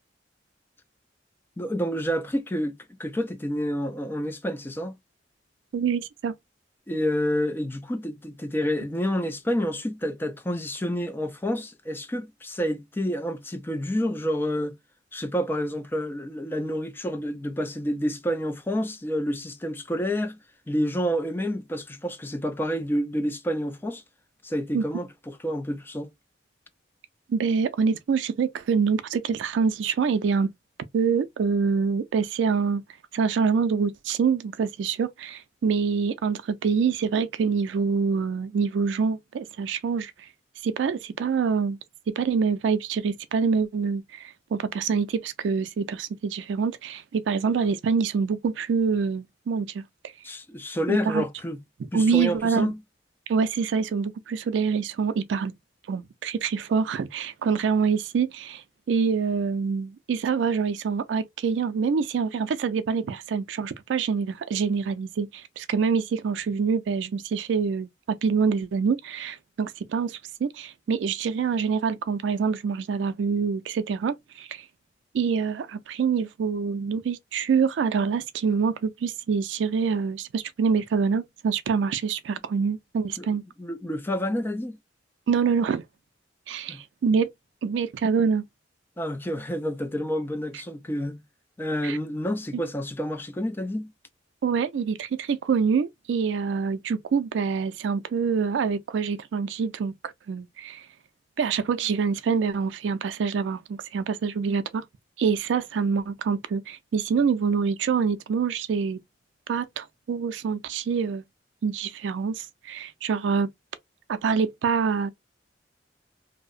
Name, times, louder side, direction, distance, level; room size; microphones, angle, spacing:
voice 1, 1.6-2.7 3.0-4.9 6.9-14.8 15.1-20.4 20.7-24.0 24.4-26.1 50.2-51.6 51.9-52.8 83.2-83.3 83.6-84.8 86.7-86.8 89.0-91.2 91.6-93.9, equal, 10° left, 0.3 m, -29 dB
voice 2, 5.7-6.3 24.7-24.8 27.3-30.5 30.9-32.8 33.1-40.3 40.6-41.8 42.2-49.8 50.9-51.2 51.9-52.7 53.3-55.5 55.9-74.7 75.1-83.4 85.3-85.8 86.5-87.3 87.6-88.4 91.8-92.0 94.4-100.9 101.4-104.9 105.2-109.0 109.5-111.2 111.6-113.5 114.1-115.1, right 5 dB, 85° right, 0.4 m, -26 dB
2.6 x 2.0 x 2.4 m
head